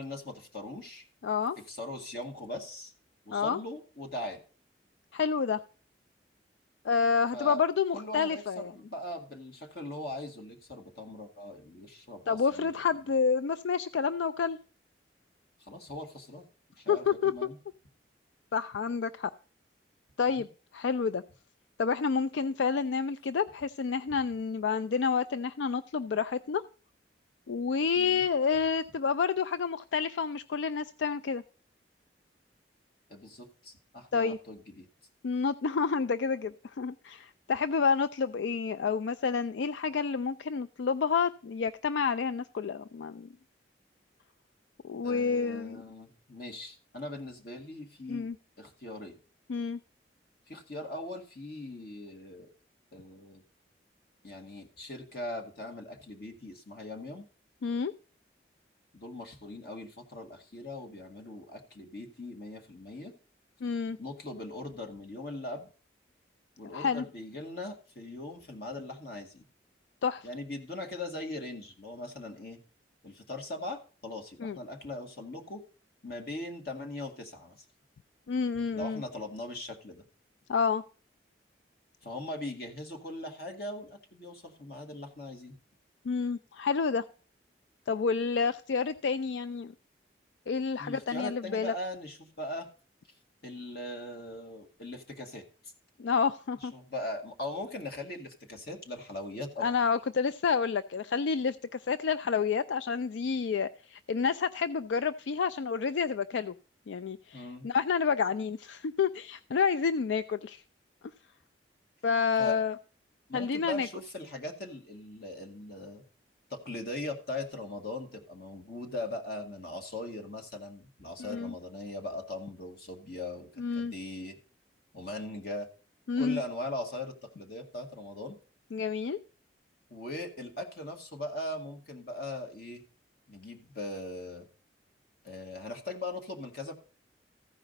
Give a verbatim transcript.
الناس ما تفطروش، اه اكسروا صيامكم بس اه وصلوا ودعوا. حلو ده. آه هتبقى برضو فكل واحد مختلفة يكسر يعني. بقى بالشكل اللي هو عايزه، اللي يكسر بتمرة، اللي يشرب طب وافرض عصير. حد ما سمعش كلامنا وكل. خلاص هو الخسران، مش هيعرف ياكل معانا. صح، عندك حق. طيب حلو ده. طب احنا ممكن فعلا نعمل كده بحيث ان احنا يبقى عندنا وقت ان احنا نطلب براحتنا، مم. وتبقى برضو حاجة مختلفة ومش كل الناس بتعمل كده. بالظبط، احلى على طيب بتوع الجديد. نط... ده كده كده. تحب بقى نطلب ايه، او مثلا ايه الحاجة اللي ممكن نطلبها يجتمع عليها الناس كلها ما... و آه ماشي، انا بالنسبة لي في مم. اختيارين. مم. في اختيار اول، في آه يعني شركة بتعمل اكل بيتي اسمها يام يام. مم. دول مشهورين قوي الفترة الأخيرة وبيعملوا أكل بيتي مية في المية. مم. نطلب الأوردر من اليوم اللي قبل، والأوردر حلو. بيجي لنا في اليوم في الميعاد اللي احنا عايزينه. تحفة. يعني بيدونا كده زي رينج، اللي هو مثلا إيه، الفطار سبعة، خلاص يبقى احنا مم. الأكل هيوصل لكم ما بين تمانية وتسعة مثلا، مم. لو مم. احنا طلبناه بالشكل ده. اه فهم بيجهزوا كل حاجة والأكل بيوصل في الميعاد اللي احنا عايزينه. مم. حلو ده. طب والاختيار التاني يعني، ايه الحاجة التانية الاختيار اللي في التاني بالك؟ بقى، نشوف بقى ال- الافتكاسات. اه نشوف بقى، او ممكن نخلي الافتكاسات للحلويات اكتر. انا كنت لسه هقول لك خلي الافتكاسات للحلويات، عشان دي الناس هتحب تجرب فيها، عشان اوريدي هتبقى كلو يعني. ان مم. احنا هنبقى جعانين. هنبقى عايزين ناكل. فممكن فخلينا بقى ناكل. نشوف الحاجات ال ال ال التقليدية بتاعت رمضان تبقى موجودة بقى، من عصاير مثلا، العصاير مم. الرمضانية بقى، تمر وصوبيا مم. وكركديه ومانجا، كل مم. أنواع العصاير التقليدية بتاعت رمضان. جميل. والأكل نفسه بقى ممكن بقى إيه، نجيب آه، آه، هنحتاج بقى نطلب من كذا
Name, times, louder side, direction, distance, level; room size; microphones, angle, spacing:
voice 1, 0.0-1.0 1.7-2.9 3.3-4.4 7.3-7.6 7.9-12.7 15.6-16.4 16.8-17.6 20.3-20.5 28.0-28.2 33.1-34.9 45.0-48.3 48.6-49.2 50.5-52.5 52.9-53.4 54.2-57.2 58.9-63.1 63.9-65.7 66.6-69.4 70.2-72.6 73.0-75.6 76.0-77.6 78.7-80.0 82.0-85.5 90.8-92.7 93.4-95.4 96.7-99.6 107.3-107.7 112.4-112.6 113.3-116.0 116.5-124.4 124.9-125.7 126.2-128.4 129.9-132.8 133.3-134.5 135.2-136.7, left 1 dB, 55° left, 2.0 m, -40 dB
voice 2, 1.2-1.6 3.3-3.6 5.1-5.6 6.8-8.7 12.3-14.6 16.9-17.3 18.5-19.3 20.2-20.5 20.7-21.2 21.8-26.6 27.5-31.4 34.1-34.4 35.2-43.3 44.8-45.8 48.1-48.4 49.5-49.8 57.6-57.9 63.6-64.0 66.7-67.0 70.0-70.3 74.4-74.6 78.3-79.0 80.5-80.8 86.1-87.0 87.9-89.7 90.5-91.7 96.0-96.7 99.6-106.5 106.9-110.6 112.0-112.8 113.3-113.9 121.2-121.5 123.6-123.9 126.1-126.4 128.7-129.2, left 5 dB, 85° left, 0.4 m, -29 dB
15.0 x 5.0 x 5.2 m
head